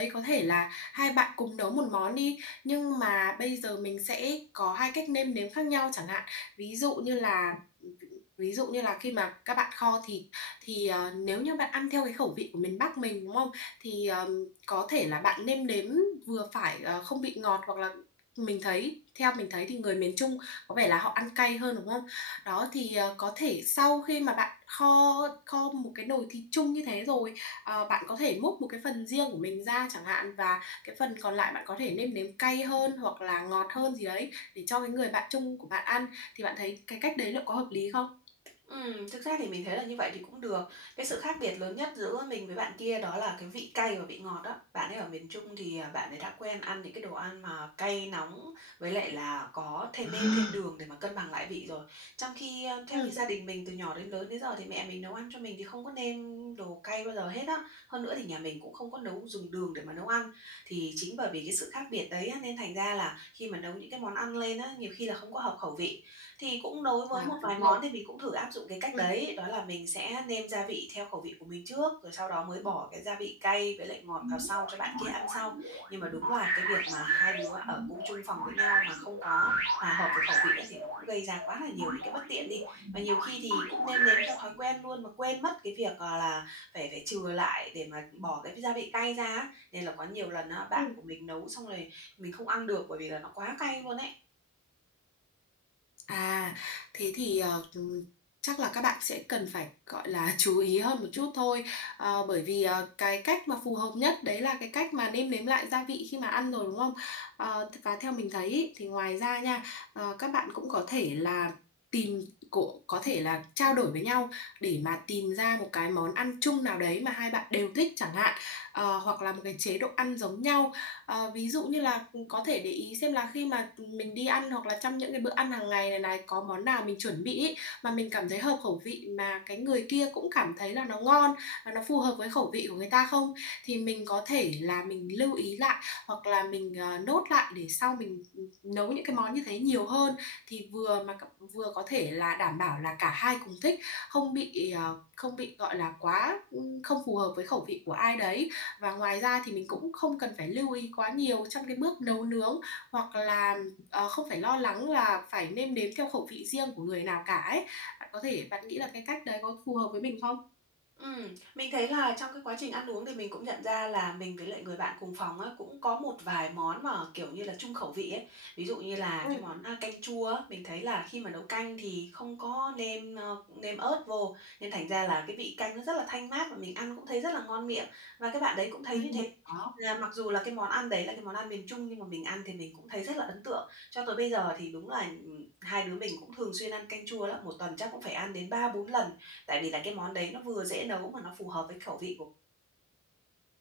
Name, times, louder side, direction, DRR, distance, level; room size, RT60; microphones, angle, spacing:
voice 1, 0.0-7.6 7.8-18.0 18.4-38.1 52.9-53.1 67.1-67.8 68.9-69.0 90.8-90.9 96.1-98.0 98.4-111.5 111.9-141.1 141.4-160.4 169.2-169.4 178.9-179.2 179.5-179.7, left 5 dB, 55° left, 7 dB, 0.4 m, -31 dB
voice 2, 38.7-94.1 161.0-179.3 179.8-192.2, right 1 dB, 15° right, -3 dB, 1.2 m, -36 dB
Gasp, 50.0-50.6, equal, 20° left, 0.7 m, -30 dB
sound 1, 74.2-81.0 81.4-84.6, right 3 dB, 80° right, 1.0 m, -31 dB
3.8 x 2.5 x 2.3 m, 0.29 s
head